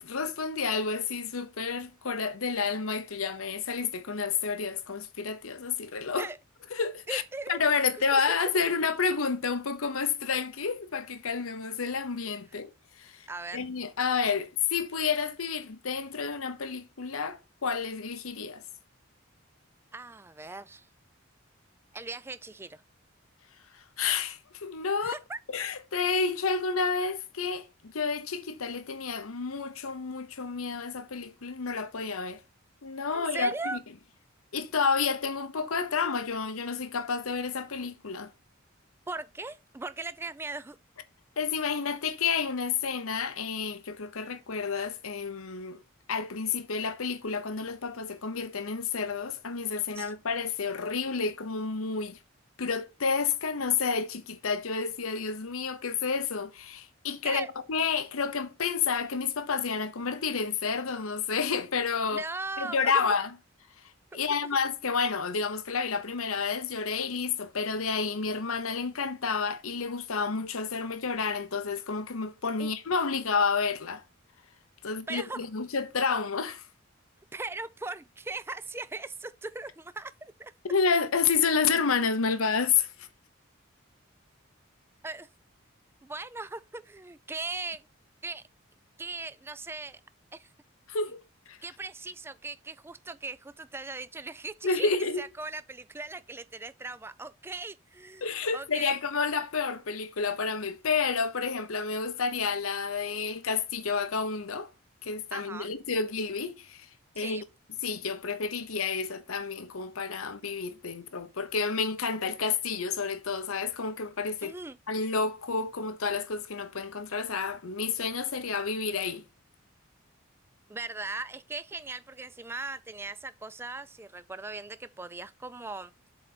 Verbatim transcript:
Respondí algo así súper cora- del alma y tú ya me saliste con unas teorías conspirativas así reloj. Pero bueno, te voy a hacer una pregunta un poco más tranqui para que calmemos el ambiente. A ver, Eh, a ver, si pudieras vivir dentro de una película, ¿cuál elegirías? a ver. El viaje de Chihiro. No, te he dicho alguna vez que yo de chiquita le tenía mucho, mucho miedo a esa película y no la podía ver. ¿En No, era serio? horrible. Y todavía tengo un poco de trauma, yo, yo no soy capaz de ver esa película. ¿Por qué? ¿Por qué le tenías miedo? Pues imagínate que hay una escena, eh, yo creo que recuerdas, em, al principio de la película cuando los papás se convierten en cerdos, a mí esa escena me parece horrible, como muy grotesca, no sé, de chiquita yo decía, Dios mío, ¿qué es eso? Y creo que, creo que pensaba que mis papás se iban a convertir en cerdos, no sé, pero No. lloraba. Y además que bueno, digamos que la vi la primera vez, lloré y listo, pero de ahí mi hermana le encantaba y le gustaba mucho hacerme llorar, entonces como que me ponía, y me obligaba a verla. Entonces le Pero, tengo mucho trauma. pero, ¿por qué hacía eso tu hermano? Así son las hermanas malvadas. Eh, Bueno, qué, qué, qué, no sé, qué preciso, qué, qué justo que justo te haya dicho el viaje de Chihiro que sea como la película a la que le tenés trauma. Ok, ok. Sería como la peor película para mí, pero por ejemplo a mí me gustaría la del Castillo Vagabundo, que es también del Ajá, estudio Gilby. sí. Eh, sí, yo preferiría esa también como para vivir dentro, porque me encanta el castillo, sobre todo, ¿sabes? Como que me parece Ujú. tan loco como todas las cosas que uno puede encontrar. O sea, mi sueño sería vivir ahí. ¿Verdad? Es que es genial porque encima tenía esa cosa, si recuerdo bien, de que podías como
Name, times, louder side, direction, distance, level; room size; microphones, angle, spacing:
voice 1, 0.0-6.3 6.7-7.2 7.5-12.7 13.0-13.2 13.5-18.6 24.0-25.2 25.5-32.4 32.8-33.8 34.5-38.3 41.4-45.8 46.1-52.2 52.6-62.2 62.6-63.3 64.1-74.0 74.8-76.6 80.7-82.9 90.9-91.2 91.5-91.6 94.6-95.2 98.2-104.7 105.0-106.9 107.2-107.4 107.8-114.5 114.9-119.2, left 5 dB, 85° left, 0.8 m, -30 dB
voice 2, 7.1-7.6 8.1-8.4 13.3-13.6 19.9-20.9 21.9-22.8 25.0-25.4 33.1-33.8 39.1-40.8 49.9-50.1 57.2-57.5 62.1-63.2 64.2-64.4 72.6-72.7 75.1-75.4 77.3-80.5 85.0-85.3 86.0-87.9 88.2-88.4 89.0-90.0 90.3-90.5 91.6-98.9 105.3-105.7 107.2-107.5 114.4-114.8 120.7-125.9, right 3 dB, 10° right, 0.3 m, -39 dB
7.7 x 4.0 x 6.0 m
head